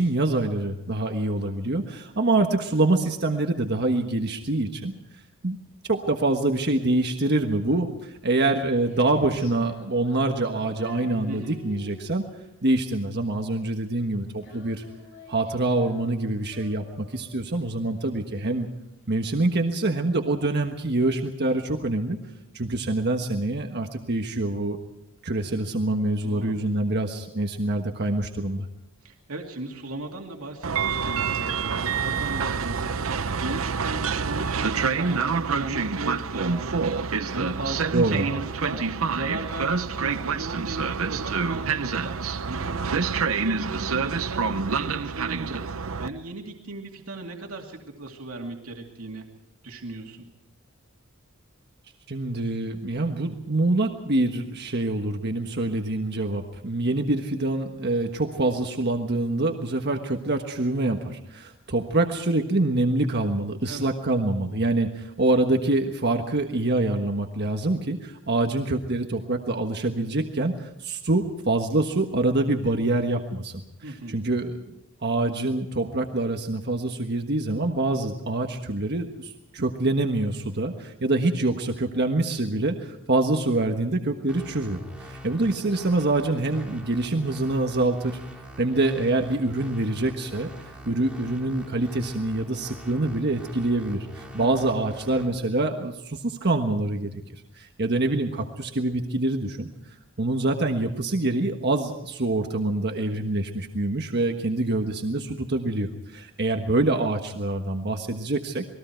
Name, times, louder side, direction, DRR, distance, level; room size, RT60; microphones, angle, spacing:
voice 1, 0.0-4.9 5.4-5.6 5.9-12.2 12.6-14.8 15.3-18.7 19.1-22.2 22.5-24.8 25.2-28.7 37.9-38.2 52.1-74.5 75.0-88.2 88.6-97.2 97.5-99.7 100.2-108.6, right 2 dB, 50° right, 4 dB, 1.4 m, -25 dB
Female singing, 8.8-19.3, left 1 dB, 60° left, 5.1 m, -48 dB
voice 2, 11.3-11.6 26.2-26.6 29.0-49.2 49.6-50.3 63.7-63.9 73.8-74.2 94.4-94.6, right 2 dB, 90° right, 0 dB, 2.5 m, -37 dB
Train, 30.6-46.1, right 5 dB, 70° right, 0.8 m, -27 dB
sound 1, 84.3-95.3, right 1 dB, 5° right, 3.8 m, -43 dB
28.0 x 21.0 x 4.6 m, 0.85 s
head